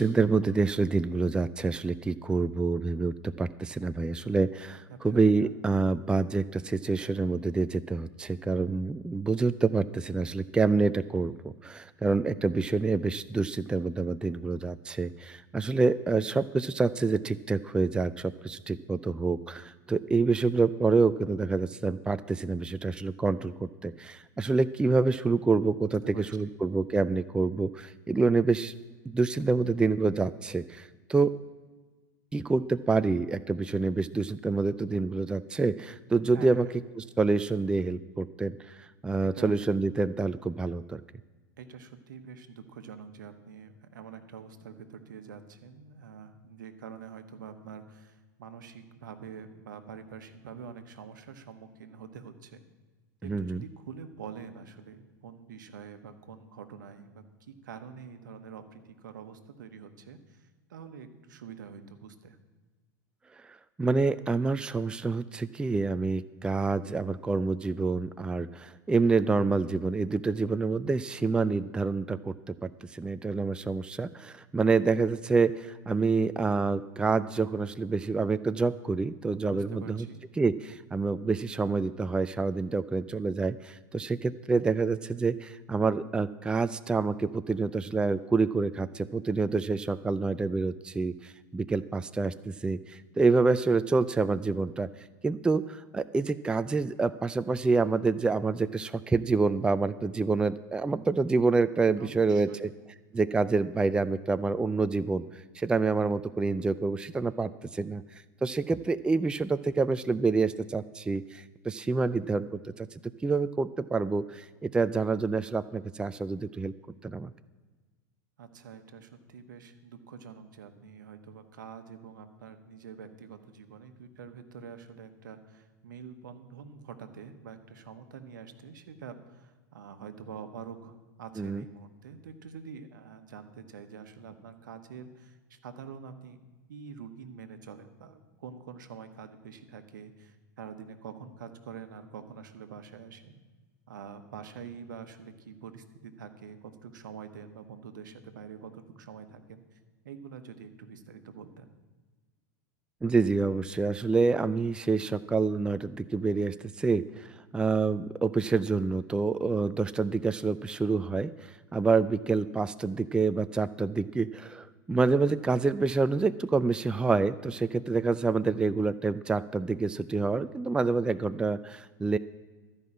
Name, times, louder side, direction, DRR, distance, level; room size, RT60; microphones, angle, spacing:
voice 1, 0.0-28.7 29.1-31.3 32.3-36.7 37.0-38.6 39.0-41.0 53.2-53.6 63.8-80.1 80.4-94.9 95.2-102.7 103.1-105.2 105.6-108.0 108.4-112.9 113.2-116.7 117.0-117.3 131.4-131.6 153.0-172.2, right 4 dB, 10° right, 13 dB, 0.3 m, -27 dB
voice 2, 4.9-5.5 25.8-26.5 36.3-36.7 39.2-39.5 41.6-52.6 53.2-62.4 79.5-80.2 102.0-102.7 118.4-136.4 136.7-143.4 143.9-149.8 150.0-151.8, right 7 dB, 80° right, 9 dB, 1.1 m, -46 dB
13.0 x 5.5 x 8.6 m, 1.3 s
hypercardioid pair, 100°, 10 cm